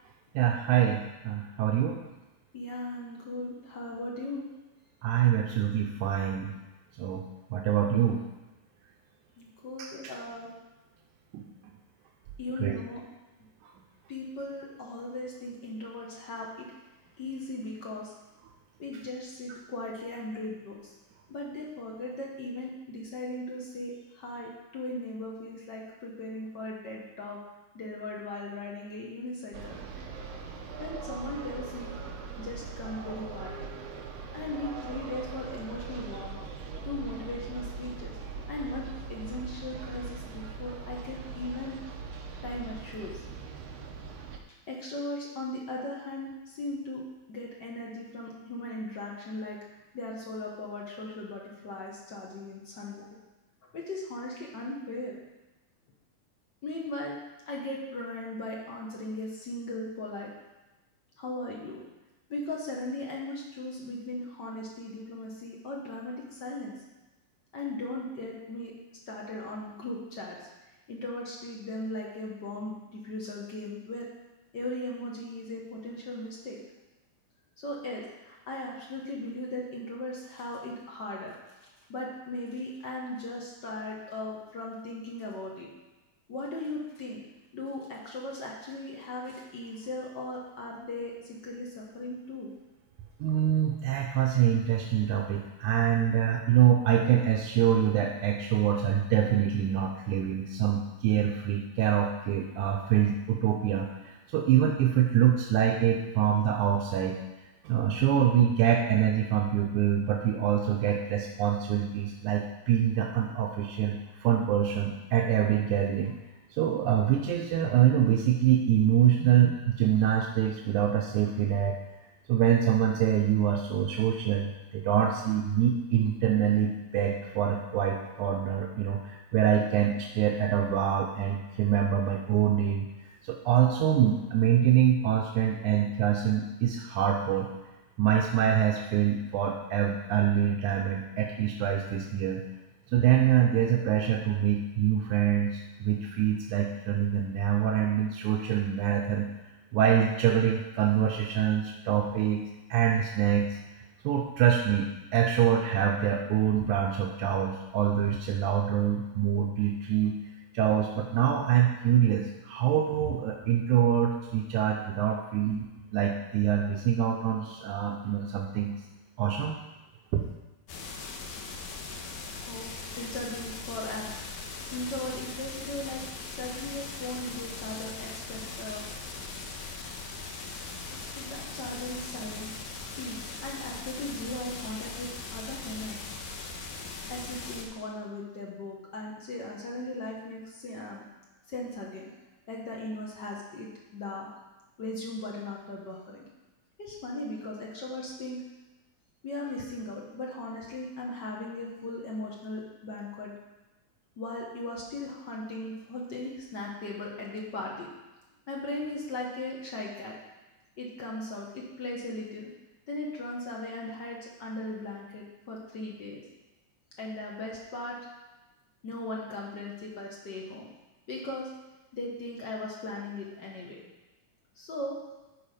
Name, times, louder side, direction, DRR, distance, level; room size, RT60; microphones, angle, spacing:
voice 1, 0.3-2.0 5.0-6.6 7.0-7.3 7.5-8.2 9.8-9.9 11.3-11.4 12.6-12.8 93.2-107.2 107.6-116.1 116.5-121.8 122.3-124.5 124.7-132.9 133.2-137.5 138.0-142.4 142.9-149.3 149.7-152.4 152.7-153.6 154.0-154.9 155.1-160.2 160.5-165.7 165.9-168.8 169.2-169.6 170.1-170.2, right 10 dB, 85° right, 0 dB, 2.1 m, -25 dB
voice 2, 2.5-4.4 9.4-10.5 12.4-13.0 14.1-16.7 17.2-18.1 18.8-20.9 21.3-27.4 27.7-29.8 30.8-31.9 32.4-33.7 34.3-36.4 36.8-38.1 38.5-41.8 42.4-43.2 44.7-47.0 47.3-49.6 49.9-53.2 53.7-55.2 56.6-57.2 57.5-60.3 61.2-61.8 62.3-66.7 67.5-68.7 69.1-70.5 70.9-74.1 74.5-76.6 77.6-81.4 81.6-85.7 86.3-87.2 87.5-92.5 172.3-174.1 174.4-182.6 182.9-186.0 187.1-191.0 191.5-192.1 192.5-194.3 194.8-196.2 196.8-198.4 199.2-203.3 204.2-207.9 208.5-210.1 210.8-212.5 212.9-216.2 217.0-218.0 218.8-220.7 221.1-221.5 221.9-223.8 224.6-225.0, left 2 dB, 55° left, -2 dB, 1.2 m, -38 dB
sound 1, 29.5-44.4, right 5 dB, 70° right, 1.7 m, -41 dB
sound 2, 170.7-187.6, left 4 dB, 80° left, 2.5 m, -40 dB
12.0 x 4.7 x 5.0 m, 1.0 s
omnidirectional pair, 3.5 m